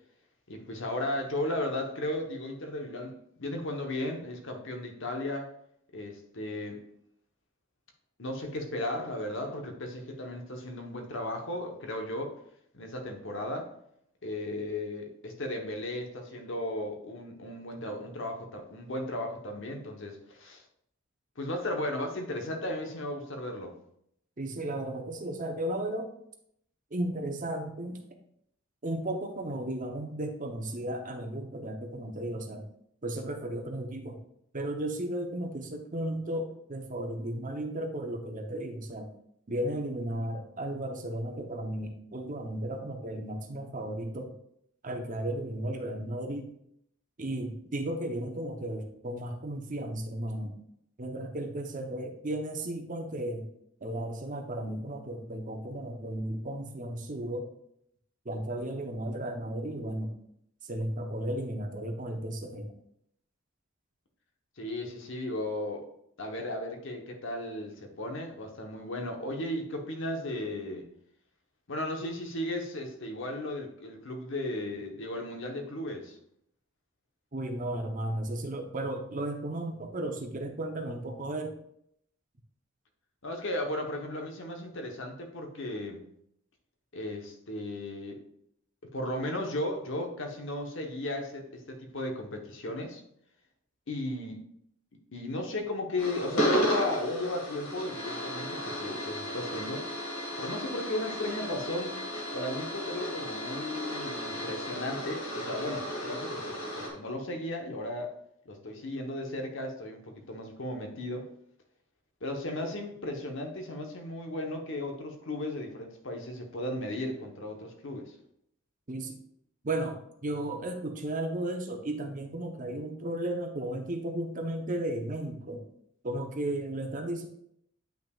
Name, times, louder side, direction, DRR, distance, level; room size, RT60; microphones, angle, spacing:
voice 1, 0.5-3.1 3.4-5.5 5.9-6.8 8.2-12.3 12.7-13.7 14.2-20.6 21.4-23.8 64.6-65.9 66.2-70.9 71.7-76.2 83.2-86.0 86.9-88.2 88.9-93.0 93.9-94.4 95.1-99.9 100.4-102.1 102.3-108.1 108.5-111.3 112.2-118.1, left 1 dB, 60° left, 3 dB, 1.1 m, -35 dB
voice 2, 24.4-26.1 26.9-28.0 28.8-32.6 33.0-34.2 34.5-39.1 39.5-44.3 44.8-46.5 47.2-50.6 51.0-53.5 53.8-57.5 58.2-60.2 60.6-62.7 77.3-81.5 118.9-119.2 119.6-125.6 126.0-127.3, right 1 dB, 40° right, 4 dB, 0.8 m, -34 dB
Radio annoyance, 96.0-106.9, equal, 85° left, 2.3 m, -34 dB
9.0 x 5.7 x 2.4 m, 0.72 s
head